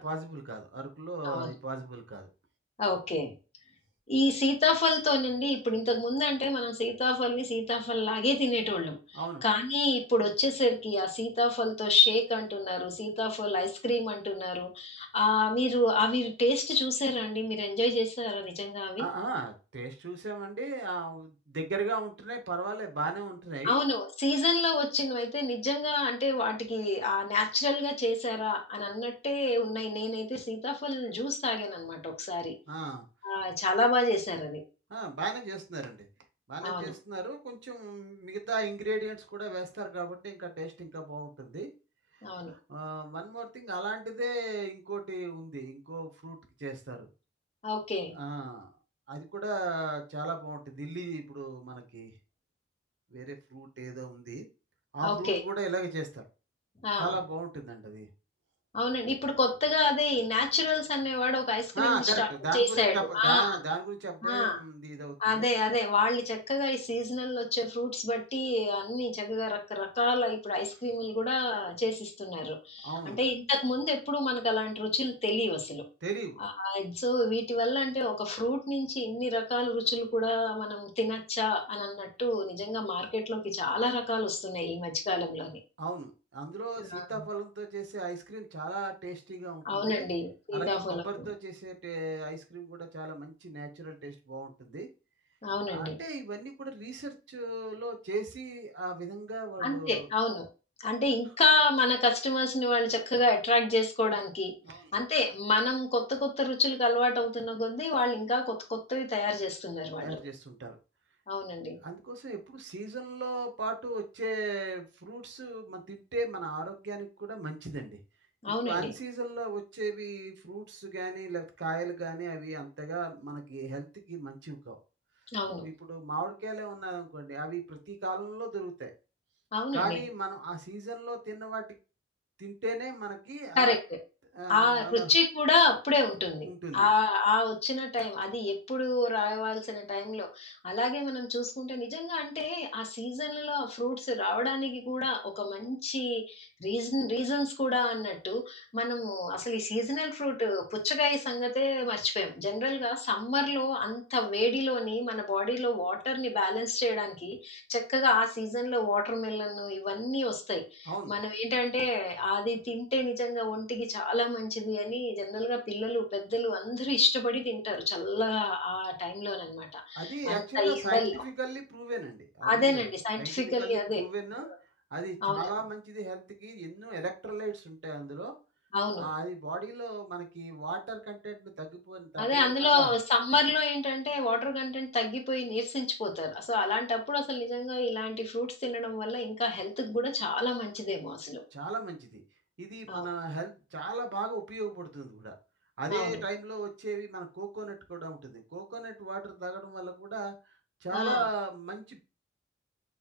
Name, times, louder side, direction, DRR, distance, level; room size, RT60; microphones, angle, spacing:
voice 1, 0.0-2.3 9.1-9.5 19.0-23.8 32.7-33.0 34.9-36.1 36.5-41.7 42.5-47.1 48.1-48.7 49.1-52.1 53.1-54.5 54.9-56.2 57.0-58.1 61.7-65.5 72.8-73.2 76.0-76.4 85.8-90.1 90.5-94.9 95.7-100.1 104.6-104.9 110.0-110.8 111.8-118.0 118.6-124.8 125.6-128.9 129.7-131.7 132.4-133.7 134.3-135.1 136.4-136.9 160.9-161.2 169.9-172.8 173.2-174.5 174.9-178.3 179.0-182.9 191.5-192.2 192.6-195.3 195.8-200.3 200.8-202.0, right 3 dB, 85° right, 6 dB, 0.8 m, -36 dB
voice 2, 2.8-3.3 4.1-19.1 23.6-32.5 33.2-34.6 36.6-36.9 42.2-42.5 47.6-48.1 55.0-55.4 56.8-57.1 58.7-63.6 64.2-64.6 65.2-75.8 76.4-85.6 86.9-87.0 89.6-91.0 95.4-96.0 99.6-100.5 100.8-104.5 104.9-110.2 111.3-111.8 118.4-118.9 125.3-125.6 129.5-130.0 133.6-133.8 134.5-136.5 136.7-171.1 172.4-174.0 174.4-174.6 175.2-175.4 178.7-179.1 182.2-191.4 192.9-193.1 195.9-196.2 200.9-201.2, left 2 dB, 35° left, 4 dB, 0.8 m, -29 dB
5.9 x 2.2 x 2.9 m, 0.32 s
head